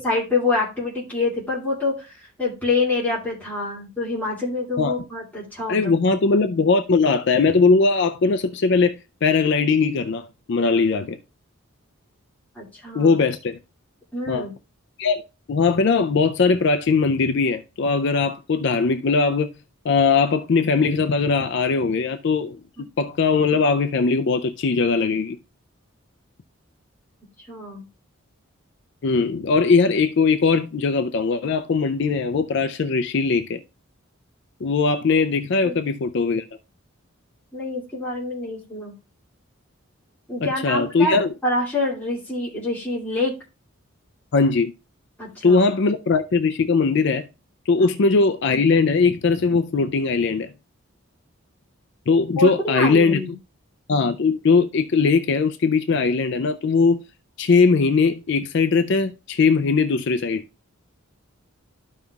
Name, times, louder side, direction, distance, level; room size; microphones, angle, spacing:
voice 1, 0.0-5.9 12.6-13.1 14.1-14.5 22.8-22.9 27.5-27.8 35.6-35.8 37.5-38.9 40.3-41.2 41.4-43.3 45.2-45.6 52.4-53.3, left 2 dB, 10° left, 2.4 m, -26 dB
voice 2, 5.7-11.2 12.9-13.6 14.3-14.5 15.0-15.2 15.5-19.5 19.8-22.6 23.0-25.4 29.0-33.6 34.6-36.4 40.4-41.3 44.3-44.7 45.4-47.3 47.7-50.5 52.1-53.2 53.9-57.0 57.4-60.4, left 4 dB, 55° left, 0.4 m, -20 dB
12.5 x 5.5 x 2.3 m
head